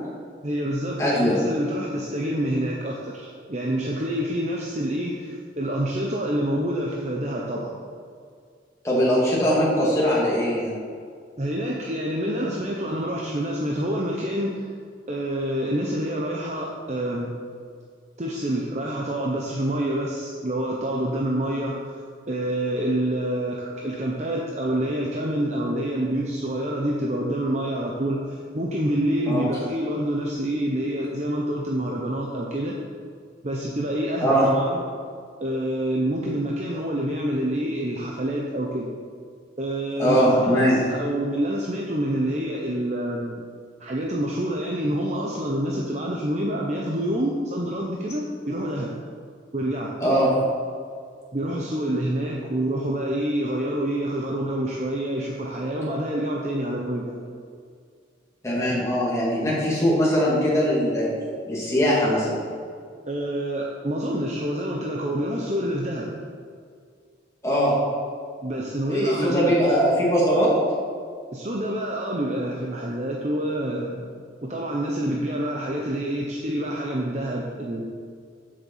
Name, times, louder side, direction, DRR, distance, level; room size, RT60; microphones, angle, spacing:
voice 1, 0.4-7.7 11.4-14.7 15.1-17.3 18.2-22.0 22.3-32.7 33.4-34.8 35.4-38.9 39.6-43.4 43.8-48.9 49.5-49.9 51.3-57.2 63.1-66.1 68.4-69.6 71.3-74.1 74.4-77.8, right 1 dB, 40° right, -2 dB, 0.9 m, -27 dB
voice 2, 1.0-1.4 8.8-10.7 29.3-29.5 34.2-34.5 40.0-40.8 50.0-50.3 58.4-61.1 61.5-62.4 67.4-67.7 68.9-70.5, equal, 15° left, -6 dB, 2.6 m, -21 dB
7.5 x 6.6 x 7.4 m, 2.2 s
head